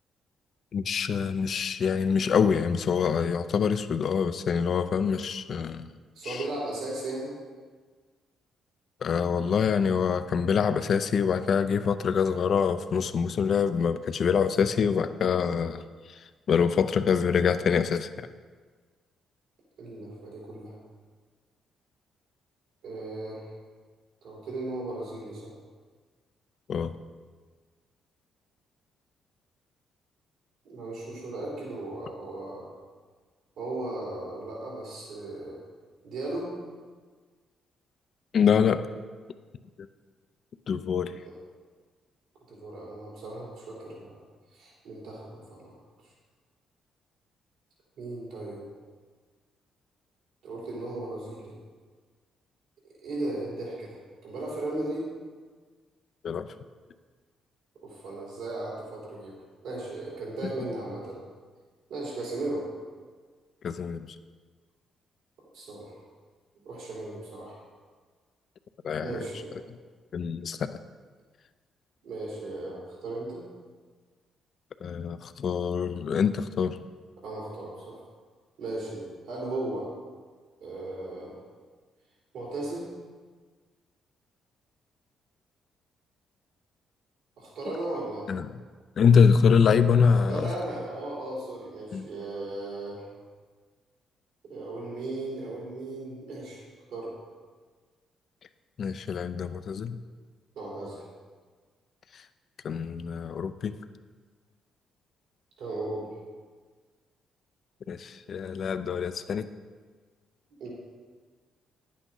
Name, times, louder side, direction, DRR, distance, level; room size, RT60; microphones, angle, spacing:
voice 1, 0.7-5.9 6.2-6.4 9.0-18.3 26.7-27.0 38.3-38.8 40.7-41.2 56.2-56.5 60.4-60.5 63.6-64.1 68.8-69.2 69.7-69.8 70.1-70.8 74.8-76.8 87.7-87.8 88.3-88.6 89.0-90.5 91.9-92.1 98.8-100.0 102.1-102.2 102.6-103.7 107.9-109.5, left 6 dB, 55° left, 11 dB, 0.4 m, -25 dB
voice 2, 6.1-7.4 19.8-20.7 22.8-23.5 24.2-25.5 30.6-32.7 33.6-35.6 36.0-36.5 42.5-44.2 44.5-45.8 48.0-48.6 50.4-51.5 53.0-55.0 57.8-59.3 59.6-61.2 61.9-62.6 65.4-66.0 66.6-67.6 69.0-69.6 72.0-73.4 77.2-78.0 78.6-79.9 80.6-81.4 82.3-82.8 87.4-88.3 90.1-93.1 94.5-96.6 96.9-97.1 100.5-101.1 105.6-106.2 110.6-110.7, right 2 dB, 85° right, -5 dB, 3.2 m, -36 dB
10.0 x 8.5 x 3.8 m, 1.5 s
cardioid pair, 90°, 0 cm